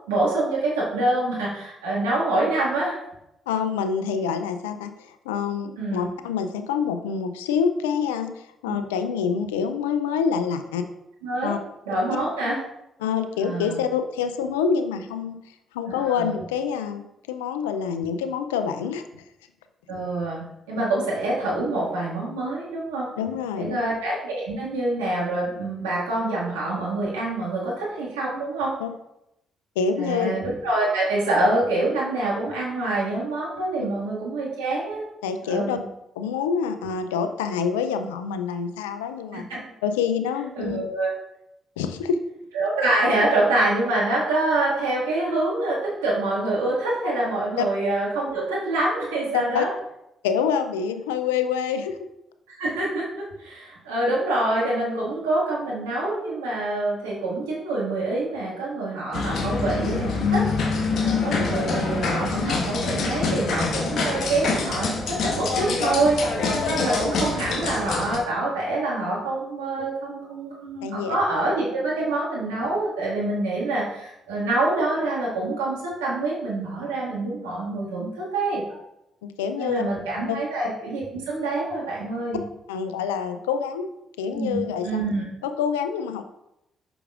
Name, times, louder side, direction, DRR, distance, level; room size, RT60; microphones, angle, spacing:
voice 1, 0.1-3.0 5.8-6.1 8.7-8.8 11.2-11.6 11.9-12.6 13.4-13.8 15.9-16.3 19.9-23.1 23.6-28.8 30.0-35.1 35.4-35.8 39.5-39.6 40.6-41.1 42.5-49.7 52.5-60.5 61.0-66.2 66.7-78.8 79.6-82.4 84.3-85.2, right 2 dB, 90° right, -5 dB, 1.9 m, -26 dB
voice 2, 3.5-8.3 8.6-10.8 11.4-11.6 13.0-15.4 15.7-17.0 17.3-19.0 20.8-20.9 23.2-23.8 28.8-28.9 29.8-30.3 35.2-35.8 36.2-39.4 39.8-40.8 41.8-42.2 47.6-47.7 49.3-49.7 50.2-52.0 58.8-58.9 66.6-67.1 70.8-71.2 79.2-79.8 80.3-80.4 82.7-83.9 84.2-85.1 85.4-86.2, left 7 dB, 90° left, 9 dB, 0.4 m, -26 dB
sound 1, 59.1-68.2, left 4 dB, 60° left, 1.5 m, -25 dB
7.7 x 6.1 x 2.5 m, 0.85 s
hypercardioid pair, 45°, 0 cm